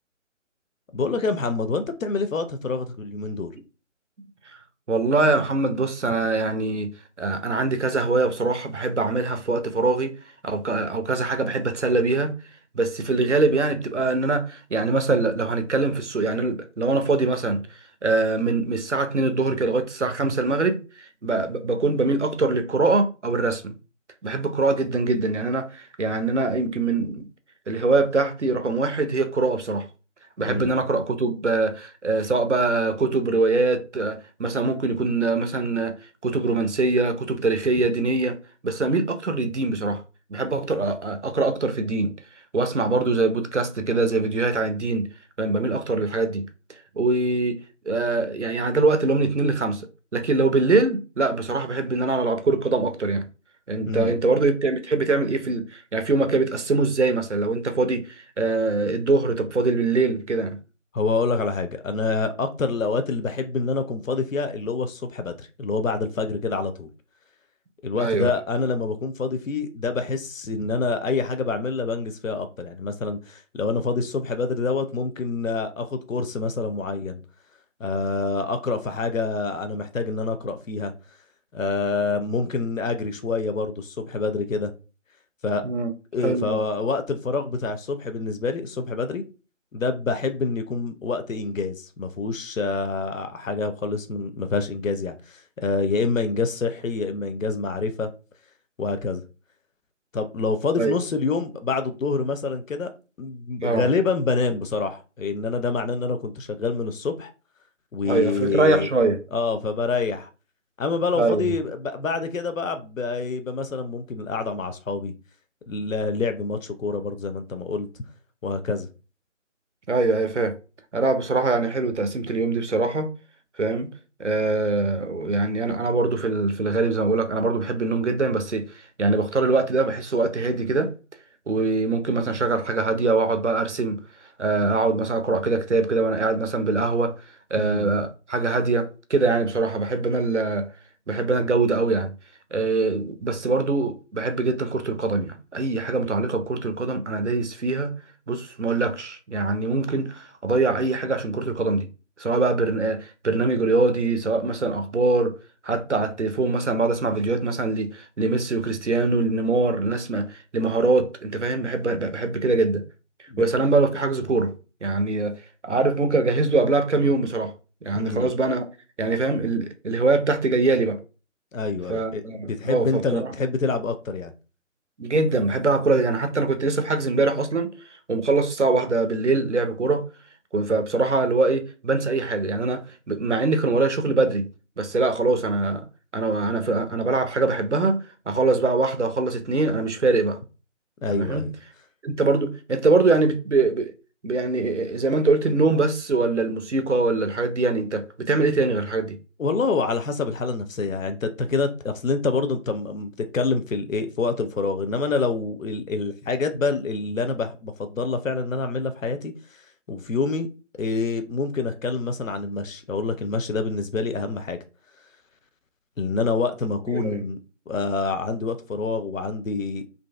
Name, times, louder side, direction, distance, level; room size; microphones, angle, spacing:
voice 1, 0.9-3.5 30.4-30.7 53.9-54.2 60.9-66.9 67.8-77.2 77.8-80.9 81.5-84.7 85.4-85.6 86.1-89.2 89.7-98.1 98.8-99.2 100.1-102.9 103.2-107.3 107.9-108.9 109.3-110.3 110.8-115.1 115.7-117.9 118.4-118.9 137.6-137.9 163.3-163.4 167.9-168.3 171.5-174.3 191.0-191.5 199.4-209.3 209.9-210.5 210.8-214.6 216.0-217.4 217.7-219.9, left 4 dB, 85° left, 0.5 m, -26 dB
voice 2, 4.9-6.9 7.2-10.1 10.4-12.3 12.7-17.6 18.0-23.7 24.2-27.2 27.7-29.9 30.4-35.9 36.2-38.4 38.6-40.0 40.3-42.1 42.5-45.1 45.4-46.5 47.0-47.6 47.9-49.9 50.1-53.3 53.7-58.0 58.4-60.6 68.0-68.3 85.6-85.9 86.2-86.6 100.8-100.9 103.6-103.9 108.0-109.2 111.2-111.5 119.9-120.5 120.9-123.1 123.6-123.9 124.2-128.7 129.0-130.9 131.5-134.0 134.4-137.1 137.5-140.7 141.1-142.1 142.5-147.9 148.3-151.9 152.2-155.3 155.6-162.8 163.4-164.5 164.8-165.3 165.6-167.5 167.8-168.7 169.0-171.0 171.9-173.3 175.0-177.7 178.1-180.0 180.5-184.5 184.8-185.9 186.1-190.4 191.1-191.5 192.0-193.9 194.2-199.2 216.9-217.2, right 3 dB, 65° right, 0.5 m, -23 dB
2.6 x 2.6 x 2.2 m
figure-of-eight pair, 180°, 38 cm